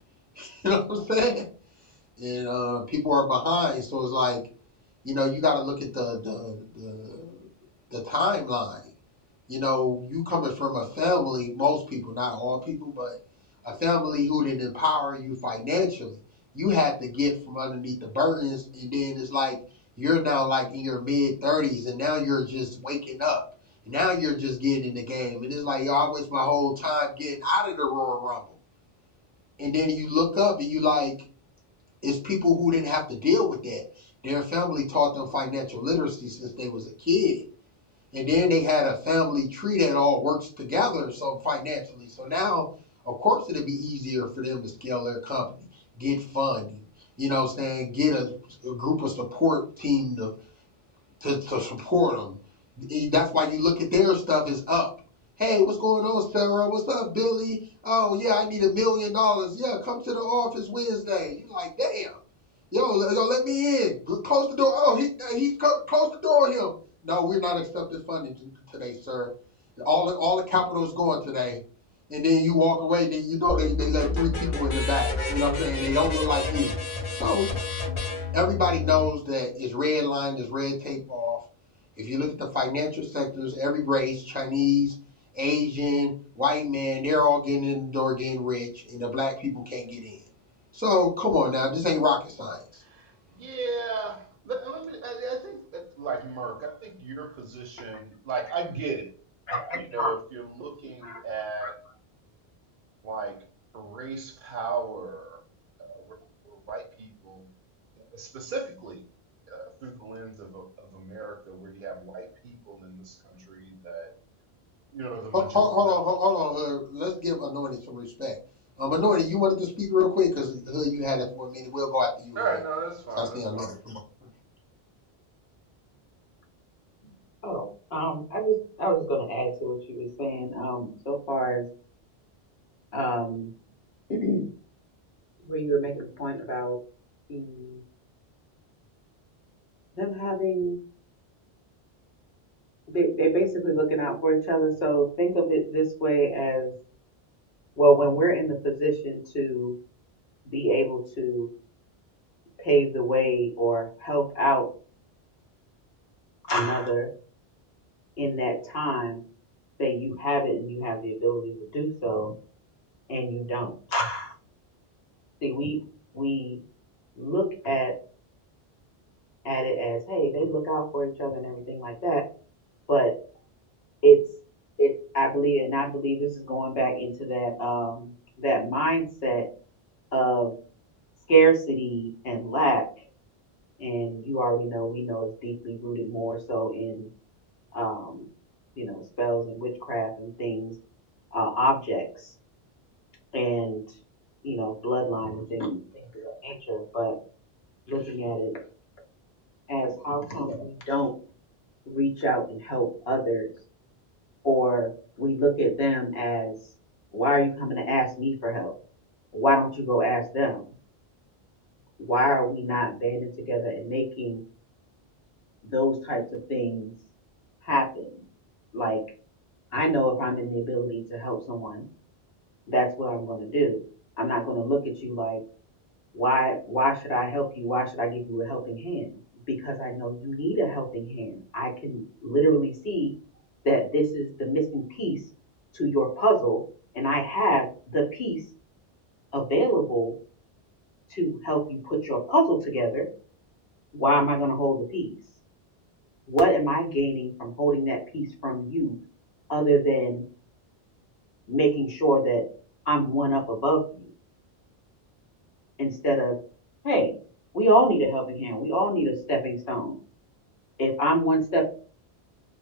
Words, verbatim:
You know what I'm saying? And uh, people are behind, so it's like, you know, you got to look at the the, the the timeline. You know, you coming from a family, most people, not all people, but a family who didn't empower you financially. You had to get from underneath the burdens, and then it's like you're now like in your mid thirties, and now you're just waking up. Now you're just getting in the game, and it's like, yo, I waste my whole time getting out of the Royal Rumble. And then you look up and you like, it's people who didn't have to deal with that. Their family taught them financial literacy since they was a kid. And then they had a family tree that all works together so financially. So now, of course, it'll be easier for them to scale their company, get funding, you know what I'm saying, get a, a group of support team to, to, to support them. That's why you look at their stuff is up. Hey, what's going on, Sarah? What's up, Billy? Oh, yeah, I need a million dollars. Yeah, come to the office Wednesday. You're like, damn. Yo, yo, let me in. Close the door. Oh, he he close the door on him. No, we're not accepting funding today, sir. All the, all the capital is going today. And then you walk away, then you know they, they let three people in the back. You know what I'm saying? They don't look like you. So everybody knows that it's red line, it's red tape off. If you look at the financial sectors, every race, Chinese, Asian, white man, they're all getting in the door, getting rich, and the black people can't get in. So come on now, this ain't rocket science. Yeah, let, let me, I, I think that, like Merk, I think your position, like I get it. You know, if you're looking at like race power, uh, where, where white people, specifically uh, through the lens of, of America, where you have white people in this country that, you know, the hold, hold, hold on, hold on. Uh, let's give Anointed some respect. Um, Anointed, you wanted to speak real quick because uh, you had it for a minute. We'll go after you. All right, no, that's fine. That's fine. Oh, um, I just I was going to add to what you were saying. Um, so far as um, where you were making a point about the them having. They, they're basically looking out for each other. So think of it this way as, well, when we're in the position to be able to pave the way or help out another in that time, say you have it and you have the ability to do so, and you don't. See, we we look at at it as, hey, they look out for each other and everything like that. But it's it. I believe, and I believe this is going back into that um, that mindset of scarcity and lack, and you already know we know it's deeply rooted more so in um, you know spells and witchcraft and things, uh, objects, and you know bloodline and things, things of that nature. But looking at it as how come we don't reach out and help others, or we look at them as, why are you coming to ask me for help? Why don't you go ask them? Why are we not banding together and making those types of things happen? Like, I know if I'm in the ability to help someone, that's what I'm going to do. I'm not going to look at you like, why why should I help you? Why should I give you a helping hand? Because I know you need a helping hand. I can literally see that this is the missing piece to your puzzle, and I have the piece available to help you put your puzzle together. Why am I going to hold the piece? What am I gaining from holding that piece from you other than making sure that I'm one up above you? Instead of, hey, we all need a helping hand. We all need a stepping stone. If I'm one step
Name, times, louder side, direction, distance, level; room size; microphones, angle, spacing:
voice 1, 0.4-1.5 2.2-4.4 5.0-7.4 7.9-8.8 9.5-13.2 13.6-16.1 16.5-19.6 20.0-23.4 23.9-28.4 29.6-31.2 32.0-37.4 38.1-42.6 43.0-45.7 46.0-46.8 47.2-48.3 48.6-50.3 51.2-52.4 52.8-54.9 55.4-57.6 57.8-62.2 62.7-66.7 67.0-69.3 69.8-71.6 72.1-76.7 77.1-77.5 78.3-81.4 82.0-84.9 85.3-90.2 90.7-92.6 115.3-118.4 118.8-122.4 123.2-123.9, left 4 dB, 10° right, 0.5 m, -26 dB
sound 1, 73.5-79.1, left 3 dB, 55° left, 0.3 m, -29 dB
voice 2, 92.8-99.1 99.7-101.8 103.0-103.4 103.7-105.4 105.8-106.1 106.4-107.5 108.1-109.0 109.5-114.1 114.9-116.0 122.4-123.8, right 4 dB, 60° right, 0.6 m, -35 dB
voice 3, 99.5-100.2 101.0-101.2 101.6-101.7 127.4-127.7 127.9-131.7 132.9-133.5 134.1-134.4 135.5-136.8 137.3-137.8 140.0-140.8 142.9-146.7 147.8-149.7 150.5-151.5 152.6-154.7 156.5-157.1 158.2-159.2 159.8-162.3 163.1-164.3 165.4-165.8 166.1-166.6 167.2-167.9 169.4-172.2 172.9-173.1 174.0-174.2 174.8-178.1 178.4-179.4 180.1-180.5 181.3-182.9 183.8-187.1 187.7-188.3 188.8-190.7 191.3-192.3 193.3-193.8 194.4-197.1 197.9-198.5 199.7-201.1 201.9-203.5 204.4-204.9 205.2-206.5 207.1-208.7 209.3-210.6 212.1-214.4 215.7-216.9 217.6-218.0 218.7-219.0 219.7-221.8 222.7-223.8 224.2-225.4 226.1-229.1 229.5-233.1 233.6-235.2 235.7-236.6 236.9-237.7 237.9-238.4 239.3-240.1 241.1-243.1 243.9-245.1 246.3-248.9 249.5-250.2 251.5-252.4 252.9-254.0 255.8-256.4 256.8-257.1 257.5-259.9 260.8-261.6, right 1 dB, 75° left, 0.9 m, -25 dB
2.1 x 2.0 x 3.2 m
omnidirectional pair, 1.1 m